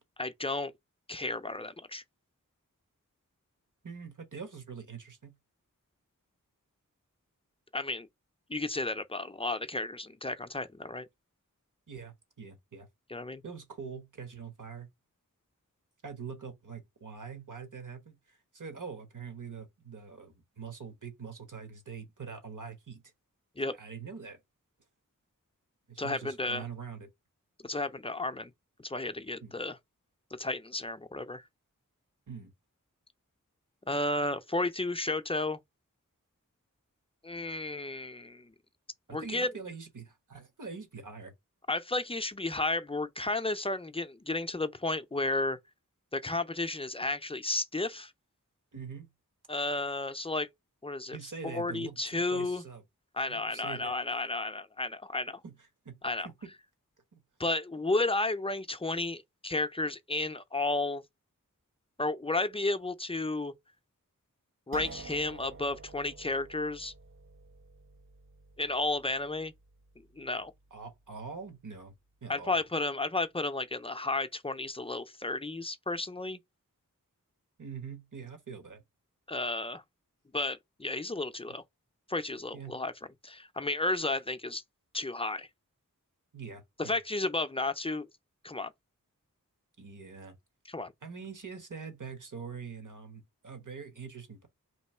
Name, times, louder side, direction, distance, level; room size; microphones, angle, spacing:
voice 1, 0.2-0.7 1.1-2.0 7.7-8.1 8.5-11.1 13.1-13.4 23.6-23.8 26.0-26.6 27.6-28.5 28.8-29.8 30.3-31.4 33.9-35.6 37.2-38.5 39.1-39.5 41.7-45.6 46.1-48.1 49.5-50.5 50.8-51.2 51.4-52.6 53.1-55.4 56.0-56.3 57.4-61.0 62.0-63.5 64.7-66.9 68.6-69.5 70.2-70.5 72.3-76.4 79.3-79.8 80.3-81.6 82.1-82.9 83.2-84.6 84.9-85.5 86.8-88.1 88.4-88.7 90.7-90.9, left 2 dB, 15° left, 0.4 m, -32 dB
voice 2, 3.8-5.3 11.9-12.9 13.4-14.9 16.0-23.0 23.8-24.4 25.9-27.1 29.4-29.5 32.3-32.5 39.1-41.3 48.7-49.1 51.1-52.8 53.3-53.9 55.4-55.5 55.8-56.0 57.1-57.2 70.7-71.9 72.2-72.6 77.6-78.8 82.5-82.8 86.3-87.0 89.8-90.4 91.0-94.5, right 5 dB, 65° right, 1.1 m, -44 dB
sound 1, 64.7-71.7, right 4 dB, 40° right, 0.6 m, -50 dB
3.1 x 2.7 x 4.3 m
wide cardioid pair, 50°, 33 cm